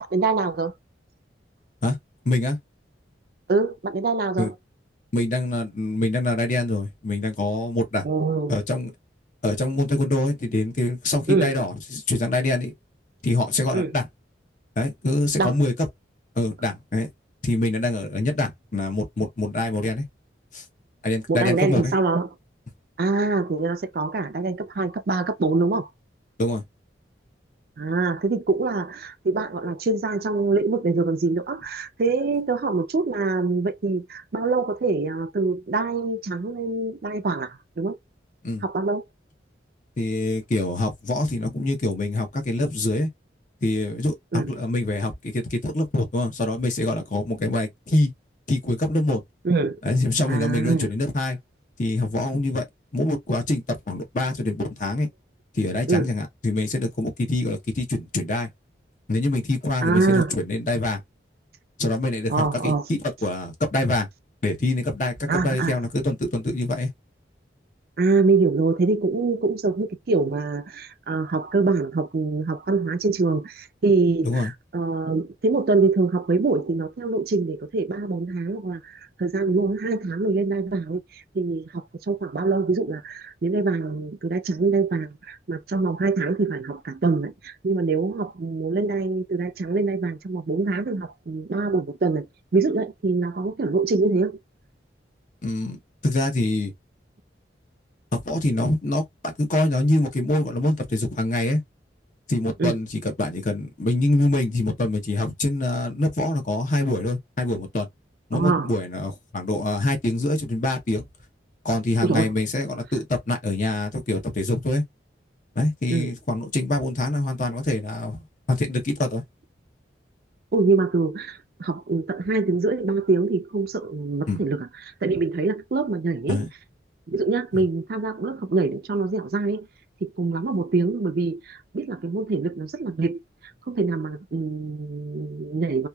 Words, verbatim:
Đến đai nào rồi? Hả? Mình á? Ừ, bạn đến đai nào rồi? Ừ, mình đang là mình đang là Radiant rồi, mình đang có một đẳng Ừ. ở trong ở trong môn taekwondo ấy, thì đến cái sau khi đai Ừ. đỏ chuyển sang Radiant ấy thì họ sẽ gọi là Ừ. đẳng. Đấy, cứ sẽ có Đẳng. mười cấp. Ừ, đẳng đấy. Thì mình đang ở, ở nhất đẳng là một một một đai màu đen đấy. Radiant, Một đai màu Radiant cấp đen một thì đấy. sau đó, à thì nó sẽ có cả đai đen cấp hai, cấp ba, cấp bốn đúng không? Đúng rồi. À, thế thì cũng là, thì bạn gọi là chuyên gia trong lĩnh vực này rồi còn gì nữa. Thế tớ hỏi một chút là vậy thì bao lâu có thể à, từ đai trắng lên đai vàng à, đúng không? Ừ. Học bao lâu? Thì kiểu học võ thì nó cũng như kiểu mình học các cái lớp dưới ấy. Thì ví dụ học Ừ. mình phải học cái kiến kiến thức lớp một đúng không? Sau đó mình sẽ gọi là có một cái bài thi thi cuối cấp lớp một. Ừ. Đấy, thì sau mình là mình đã chuyển đến lớp hai. Thì học võ cũng như vậy, mỗi một quá trình tập khoảng độ ba cho đến bốn tháng ấy, thì ở đai trắng Ừ. chẳng hạn thì mình sẽ được có một kỳ thi gọi là kỳ thi chuyển chuyển đai. Nếu như mình thi qua thì mình sẽ được À. chuyển lên đai vàng. Sau đó mình lại được học Ờ. các cái Ờ. kỹ thuật của cấp đai vàng để thi lên cấp đai, các À. cấp đai tiếp theo À. nó cứ tuần tự tuần tự như vậy. À, mình hiểu rồi. Thế thì cũng cũng giống như cái kiểu mà à, học cơ bản, học học văn hóa trên trường thì Đúng rồi. ờ, thế một tuần thì thường học mấy buổi thì nó theo lộ trình để có thể ba bốn tháng hoặc là thời gian ví dụ hai tháng mình lên đai vàng ấy, thì học trong khoảng bao lâu? Ví dụ là đến đai vàng, từ đai trắng lên đai vàng mà trong vòng hai tháng thì phải học cả tuần đấy, nhưng mà nếu học muốn lên đai từ đai trắng lên đai vàng trong vòng bốn tháng thì học ba buổi một tuần này, ví dụ vậy thì nó có kiểu lộ trình như thế không? Ừm, thực ra thì học võ thì nó nó bạn cứ coi nó như một cái môn gọi là môn tập thể dục hàng ngày ấy. Thì một Ừ. tuần chỉ cần bạn chỉ cần mình như, như mình thì một tuần mình chỉ học trên uh, lớp võ là có hai buổi thôi, hai buổi một tuần. Mỗi một À. buổi là khoảng độ uh, hai tiếng rưỡi cho đến ba tiếng. Còn thì hàng Ủa. ngày mình sẽ gọi là tự tập lại ở nhà theo kiểu tập thể dục thôi ấy. Đấy thì Ừ. khoảng lộ trình ba bốn tháng là hoàn toàn có thể là hoàn thiện được kỹ thuật rồi. Ừ, nhưng mà từ học tận hai tiếng rưỡi đến ba tiếng thì không sợ mất Ừ. thể lực à? Tại vì mình thấy là các lớp mà nhảy ấy, Đấy. ví dụ nhá, Ừ. mình tham gia lớp học nhảy để cho nó dẻo dai ấy, thì cùng lắm là một tiếng, bởi vì biết là cái môn thể lực nó rất là nghịch, không thể nào mà ừm, nhảy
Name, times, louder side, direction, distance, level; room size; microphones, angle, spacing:
voice 1, 0.1-0.7 3.5-4.5 8.0-8.6 11.3-11.5 13.7-13.9 15.4-15.5 21.3-22.3 23.0-25.9 27.8-38.0 38.6-39.0 44.3-44.5 49.4-49.8 50.3-50.9 55.9-56.1 59.8-60.3 62.3-62.8 65.3-65.8 68.0-92.3 92.5-94.4 102.6-102.8 108.3-108.7 112.0-112.3 115.9-116.1 120.5-124.7 125.0-126.5 127.1-129.7 130.0-133.2 133.7-135.9, right 3 dB, 55° right, 0.4 m, -24 dB
voice 2, 2.2-2.6 4.4-4.5 5.1-8.1 8.5-8.9 9.4-12.7 13.2-14.1 14.8-15.7 16.4-17.1 17.4-20.0 20.5-20.6 21.0-21.9 26.4-26.6 38.4-38.6 40.0-43.1 43.6-48.1 48.5-49.2 49.8-51.4 51.8-52.6 52.9-55.1 55.5-58.5 59.1-61.0 61.8-64.1 64.4-66.9 74.2-74.5 95.4-96.7 98.1-101.6 102.3-107.9 108.3-111.0 111.6-114.8 115.6-118.2 118.5-119.2 124.3-124.4 126.3-126.5 127.5-127.6, left 2 dB, 40° left, 0.7 m, -25 dB
2.8 x 2.3 x 2.2 m
head